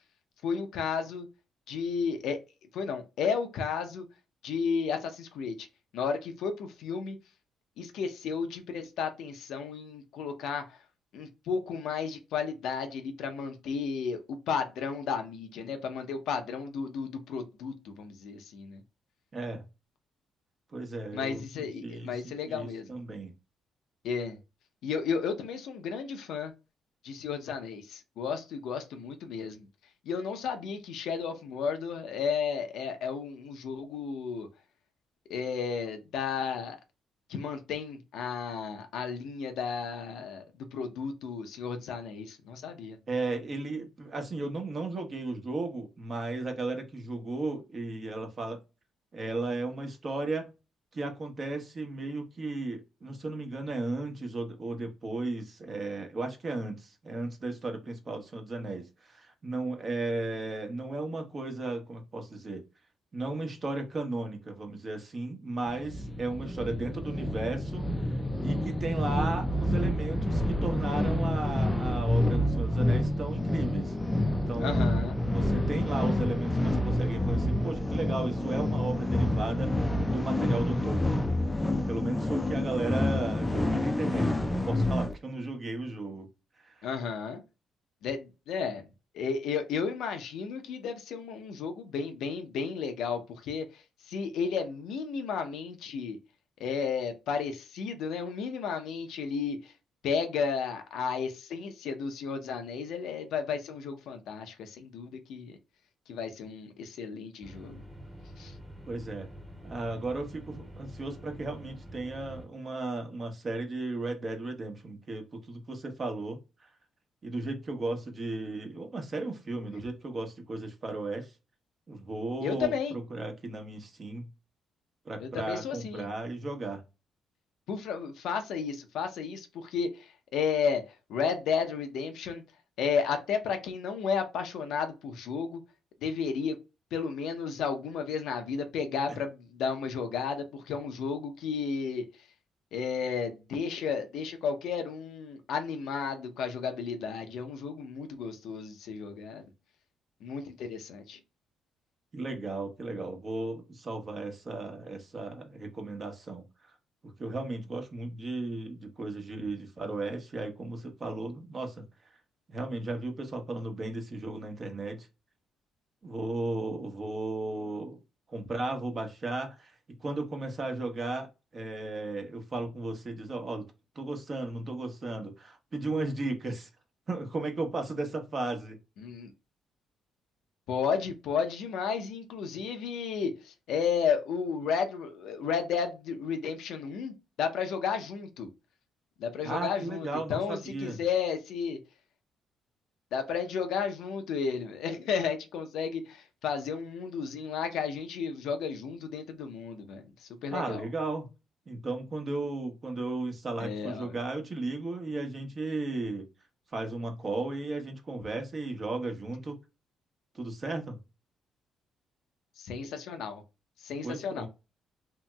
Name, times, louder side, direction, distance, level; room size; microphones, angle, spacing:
voice 1, 0.4-1.3 1.7-2.4 2.7-4.1 4.4-5.7 5.9-7.2 7.8-10.8 11.1-18.8 21.1-22.9 24.0-24.4 24.8-26.5 27.0-29.7 30.1-34.5 35.3-36.8 37.3-40.4 40.7-43.0 74.6-75.2 86.8-87.4 88.0-88.8 89.1-93.7 94.1-96.2 96.6-99.7 100.0-105.5 106.1-107.8 108.4-108.5 122.4-123.0 125.2-126.1 127.7-130.8 131.1-132.4 132.8-135.6 136.0-136.6 136.9-142.0 142.7-149.5 150.2-151.2 179.0-179.3 180.7-188.5 189.2-191.8 193.1-200.8 203.6-204.2 212.6-213.4 213.8-214.5, left 6 dB, 80° left, 0.6 m, -33 dB
voice 2, 19.3-19.6 20.7-23.3 43.1-48.6 49.1-50.5 50.9-62.6 63.1-73.9 74.5-74.9 75.3-81.2 81.9-86.3 86.6-86.9 108.9-109.3 109.6-116.4 117.2-121.3 121.9-124.3 125.0-126.8 152.1-156.4 157.0-161.8 162.5-165.1 166.0-168.0 168.3-169.7 170.0-171.3 171.5-173.7 173.9-176.7 177.1-178.8 189.4-191.0 200.5-201.3 201.7-206.2 206.7-209.6 210.3-211.0 214.0-214.5, right 2 dB, 40° right, 0.9 m, -35 dB
sound 1, 65.7-85.1, left 1 dB, 15° left, 0.4 m, -28 dB
sound 2, 107.4-112.5, equal, 15° right, 1.1 m, -47 dB
3.0 x 2.7 x 2.3 m
cardioid pair, 90°, 0 cm